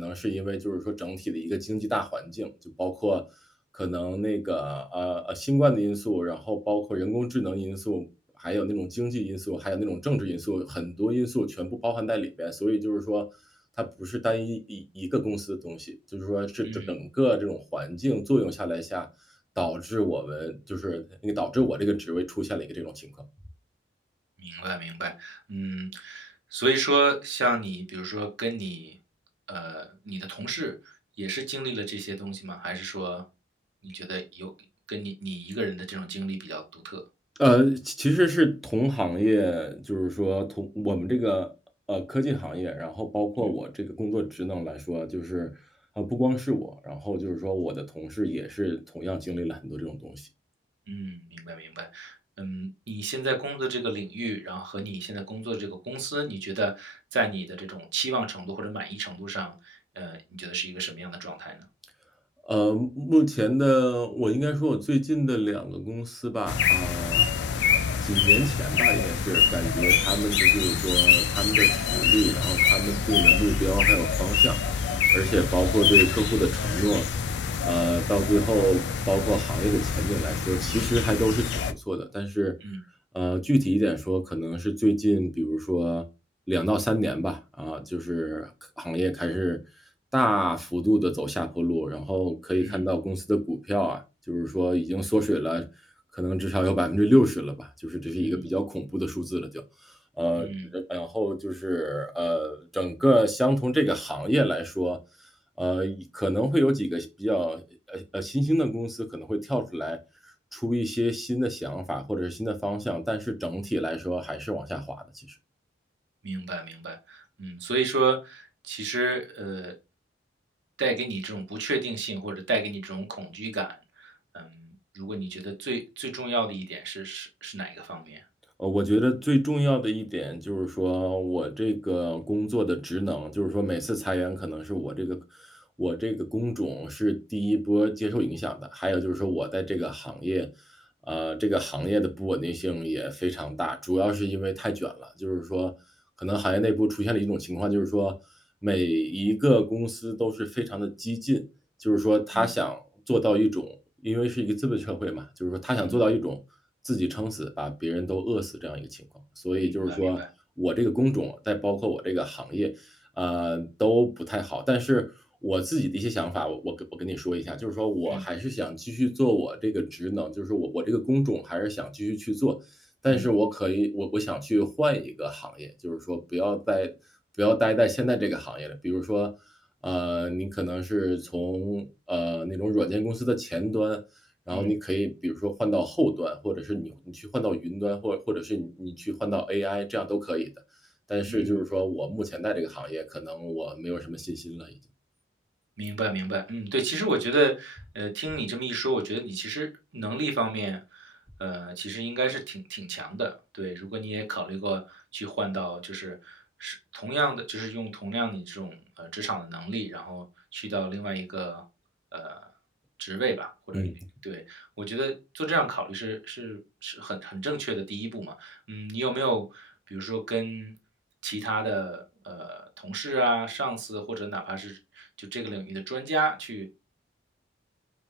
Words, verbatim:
可能是因为就是说整体的一个经济大环境，就包括可能那个，呃，呃，新冠的因素，然后包括人工智能因素，还有那种经济因素，还有那种政治因素，很多因素全部包含在里边。所以就是说它不是单一一一个公司的东西，就是说是嗯。整个这种环境作用下来下，导致我们就是导致我这个职位出现了一个这种情况。明白明白。嗯，所以说像你比如说跟你呃，你的同事也是经历了这些东西吗？还是说你觉得有跟你你一个人的这种经历比较独特？呃，其其实是同行业，就是说同我们这个，呃，科技行业，然后包括嗯。我这个工作职能来说，就是，呃，不光是我，然后就是说我的同事也是同样经历了很多这种东西。嗯，明白明白。嗯，你现在工作这个领域，然后和你现在工作的这个公司，你觉得在你的这种期望程度或者满意程度上，呃，你觉得是一个什么样的状态呢？呃，目前的我应该说我最近的两个公司吧，呃，几年前吧应该是，感觉他们的就是说他们的实力，然后他们定的目标还有方向，而且包括对客户的承诺，呃，到最后包括行业的前景来说，其实还都是挺不错的。但是，嗯。呃，具体一点说，可能是最近比如说两到三年吧，啊，就是行业开始大幅度地走下坡路，然后可以看嗯。到公司的股票啊，就是说已经缩水了，可能至少有百分之六十了吧，就是这是一个比嗯。较恐怖的数字了就。呃，嗯。然后就是，呃，整个相同这个行业来说，呃，可能会有几个比较，呃，呃，新兴的公司可能会跳出来，出一些新的想法或者是新的方向，但是整体来说还是往下滑的，其实。明白明白。嗯，所以说其实，呃，带给你这种不确定性，或者带给你这种恐惧感，嗯，如果你觉得最最重要的一点是是是哪一个方面？呃，我觉得最重要的一点就是说我这个工作的职能，就是说每次裁员可能是我这个我这个工种是第一波接受影响的。还有就是说我在这个行业呃，这个行业的不稳定性也非常大，主要是因为太卷了。就是说可能行业内部出现了一种情况，就是说每一个公司都是非常地激进，就是说他嗯。想做到一种因为是一个资本社会嘛，就是说他想做到一种自己撑死，把别人都饿死这样一个情况。所以就是说明白明白。我这个工种，再包括我这个行业，呃，都不太好。但是我自己的一些想法，我跟我跟你说一下，就是说我嗯。还是想继续做我这个职能，就是我我这个工种还是想继续去做。但是嗯。我可以我我想去换一个行业，就是说不要再不要待在现在这个行业了。比如说，呃，你可能是从，呃，那种软件公司的前端，然后你嗯。可以比如说换到后端，或者是你你去换到云端，或或者是你你去换到 AI，这样都可以的。但是就嗯。是说我目前在这个行业，可能我没有什么信心了已经。明白明白。嗯，对，其实我觉得，呃，听你这么一说，我觉得你其实能力方面，呃，其实应该是挺挺强的。对，如果你也考虑过去换到就是是同样的就是用同样你这种，呃，职场的能力，然后去到另外一个，呃，职位吧，或者领域。嗯。对，我觉得做这样考虑是是是很很正确的第一步嘛。嗯，你有没有比如说跟其他的，呃，同事啊、上司或者哪怕是就这个领域的专家去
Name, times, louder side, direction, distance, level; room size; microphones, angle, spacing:
voice 1, 0.0-2.5 2.8-3.2 3.7-8.1 8.4-13.3 13.8-19.1 19.6-23.1 37.4-41.5 41.9-45.5 46.0-50.3 62.4-67.3 68.0-74.6 75.1-77.1 77.6-82.6 83.1-86.0 86.5-88.5 88.8-89.6 90.1-95.7 96.1-105.0 105.6-115.3 128.6-140.5 141.1-145.7 146.2-148.2 148.6-151.4 151.8-153.8 154.0-156.4 156.8-159.1 159.4-160.2 160.6-165.1 165.4-172.6 173.0-176.9 177.4-179.3 179.8-184.0 184.5-190.5 191.1-194.7 213.7-213.9, equal, ahead, 0.3 m, -27 dB
voice 2, 24.4-28.9 29.5-33.2 33.8-34.5 34.9-37.0 43.4-43.5 50.9-61.6 82.6-82.8 92.6-92.8 98.2-98.5 100.4-100.7 116.2-119.7 120.8-128.2 152.3-152.5 155.8-156.0 159.6-160.3 168.1-168.2 173.1-173.3 184.5-184.7 191.3-191.6 195.8-210.2 210.5-211.6 212.1-212.4 213.0-213.8 214.2-220.7 221.2-226.7, right 2 dB, 75° right, 0.9 m, -31 dB
sound 1, 66.5-81.7, left 8 dB, 70° left, 0.4 m, -24 dB
4.9 x 2.1 x 3.4 m
head